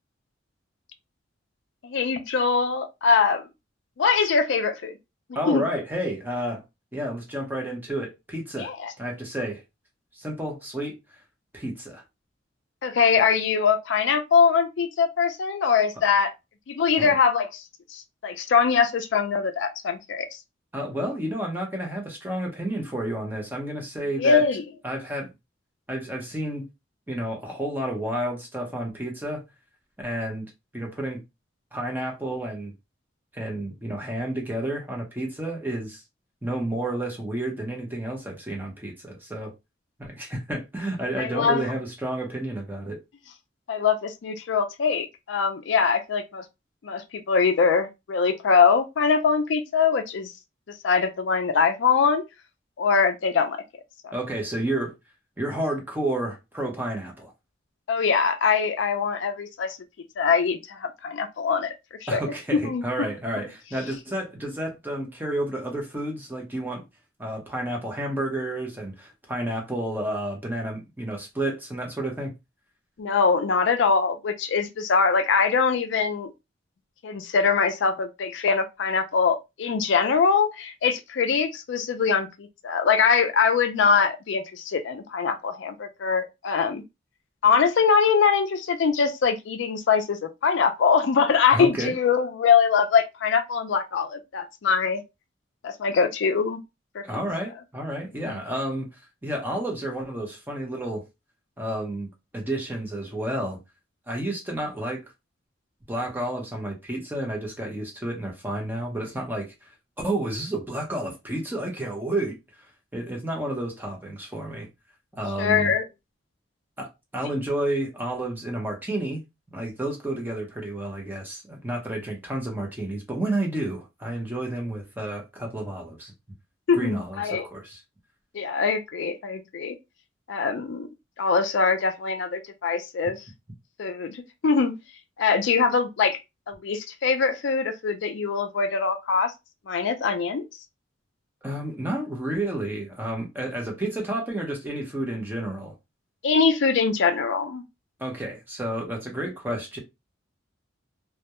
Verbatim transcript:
Hey Joel, um, what is your favorite food? All right. Hey, uh, yeah, let's jump right into it. Pizza, Yeah. I have to say. Simple, sweet, pizza. Okay, are you a pineapple on pizza person, or is Uh, that people either Oh, have like s- s- like strong yes or strong no to that? So I'm curious. uh, well, you know, I'm not going to have a strong opinion for you on this. I'm going to say that Really? I've had, I've, I've seen, you know, a whole lot of wild stuff on pizza, and you know, putting pineapple and and you know ham together on a pizza is no more or less weird than anything else I've seen on pizza. So I, I I don't really love have a strong opinion about it. I love this neutral take. Um, yeah, I feel like most most people are either really pro pineapple on pizza, which is the side of the line that I fall on, or they don't like it. So. Okay, so you're you're hardcore pro pineapple. Oh yeah, I I want every slice of pizza I eat to have pineapple on it for sure. Okay, all right, all right. Now, does that does that um, carry over to other foods? Like, do you want uh, pineapple hamburgers and pineapple uh, banana, you know, splits and that sort of thing? No, not at all, which is bizarre. Like I don't even consider myself a big fan of pineapple in general. It's pretty exclusively on pizza. Like I I would not be interested in a pineapple hamburger. Um honestly not even that interested in just like eating slices of pineapple, but I Okay, do really love like pineapple and black olive. That's my that's my go-to for all pizza. right, all right. Yeah, um, yeah. Olives are one of those funny little um, additions as well. I used to not like black olives on my pizza, and I just got used to it, and they're fine now. But it's not like, oh, is this a black olive pizza? I can't wait. It, it's not one of those toppings for me. Um, Sure. I, I'll enjoy olives in a martini. Like those go together pretty well, I guess. Not that I drink tons of martinis, but when I do, I enjoy them with uh, a couple of olives, green olives, of I course. Yeah, I agree. I agree. Um, olives are definitely another divisive food. Uh, do you have a like a least favorite food, a food that you will avoid at all costs? Mine is onions. Um, not really. Um, a- as a pizza topping or just any food in general? Any food in general. Okay, so that's a great question.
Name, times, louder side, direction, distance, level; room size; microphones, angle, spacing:
voice 1, 1.8-3.4 4.0-4.9 5.5-5.6 8.6-8.9 12.8-16.3 16.7-17.6 17.9-20.3 24.2-24.6 41.2-41.6 43.7-46.4 46.8-50.3 50.8-52.2 52.8-53.6 54.0-54.1 57.9-59.8 60.2-61.7 62.1-62.2 62.6-63.1 73.0-76.3 77.0-86.8 87.4-95.0 95.6-96.6 96.9-97.0 115.4-115.9 126.7-127.4 128.3-129.8 130.3-130.9 131.2-133.2 133.8-134.7 135.2-136.2 136.5-139.3 139.7-140.4 146.2-147.6, left 5 dB, 70° left, 0.4 m, -22 dB
voice 2, 5.3-6.6 6.9-8.7 9.0-9.6 10.1-11.2 11.5-12.0 17.0-17.2 20.7-24.4 24.8-25.3 25.9-26.7 27.1-29.4 30.0-31.2 31.7-32.7 33.3-36.0 36.4-39.5 40.0-43.0 54.1-54.9 55.4-57.3 62.1-66.8 67.2-72.3 91.5-91.9 97.0-101.1 101.6-103.6 104.1-105.0 105.9-109.7 110.0-114.7 115.1-115.7 116.8-119.2 119.5-126.1 126.7-127.8 141.4-145.7 148.0-149.8, right 1 dB, 10° right, 0.7 m, -31 dB
2.3 x 2.1 x 2.8 m
head